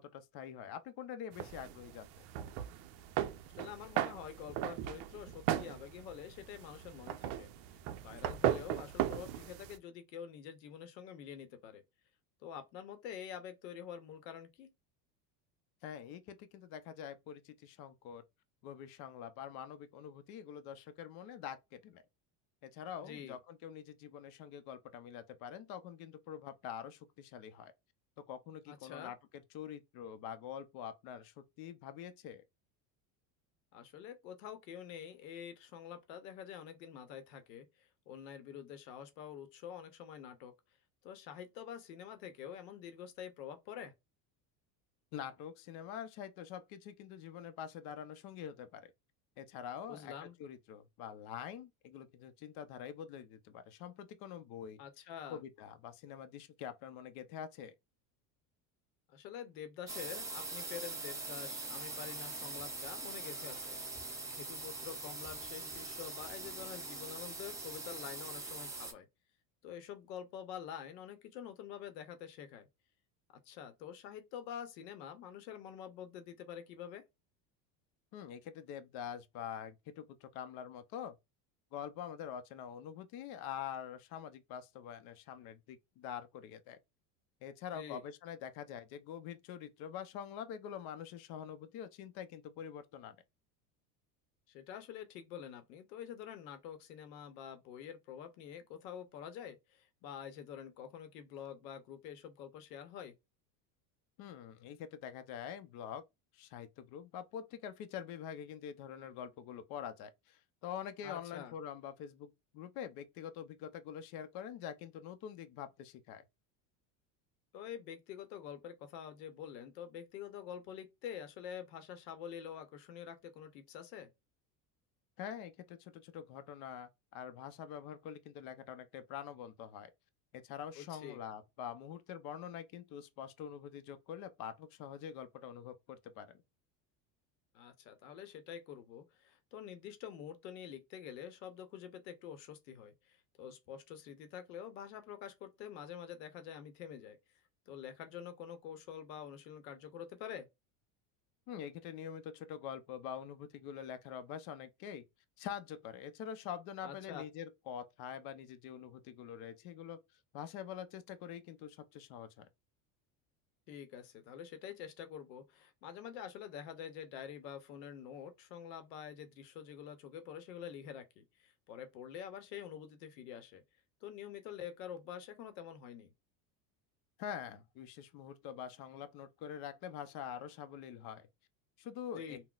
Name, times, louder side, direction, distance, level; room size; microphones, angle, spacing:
voice 1, 0.1-2.2 15.8-18.2 18.6-22.0 22.6-27.7 28.3-29.2 29.5-32.4 45.1-48.9 49.4-50.1 50.4-54.8 55.3-57.7 78.1-81.2 81.7-86.8 87.4-93.2 104.2-106.0 106.3-116.2 125.2-129.9 130.3-136.4 151.5-155.0 155.4-160.0 160.3-162.5 177.2-181.3 181.8-182.4, left 9 dB, 50° left, 0.5 m, -45 dB
sound 1, 1.3-9.8, right 12 dB, 60° right, 0.5 m, -37 dB
voice 2, 3.6-7.5 8.0-11.8 12.4-14.7 23.0-23.4 28.7-29.1 33.7-40.5 41.0-43.9 49.9-50.3 54.8-55.4 59.1-69.1 69.6-72.7 73.5-77.0 87.7-88.0 94.5-103.1 111.0-111.5 117.5-124.1 130.8-131.2 137.5-147.4 147.7-150.5 156.8-157.2 163.7-173.6 174.0-176.1 182.2-182.4, left 9 dB, 90° left, 0.8 m, -47 dB
sound 2, 59.9-68.9, right 2 dB, 10° right, 0.4 m, -43 dB
3.7 x 2.1 x 2.3 m
supercardioid pair, 110°, 49 cm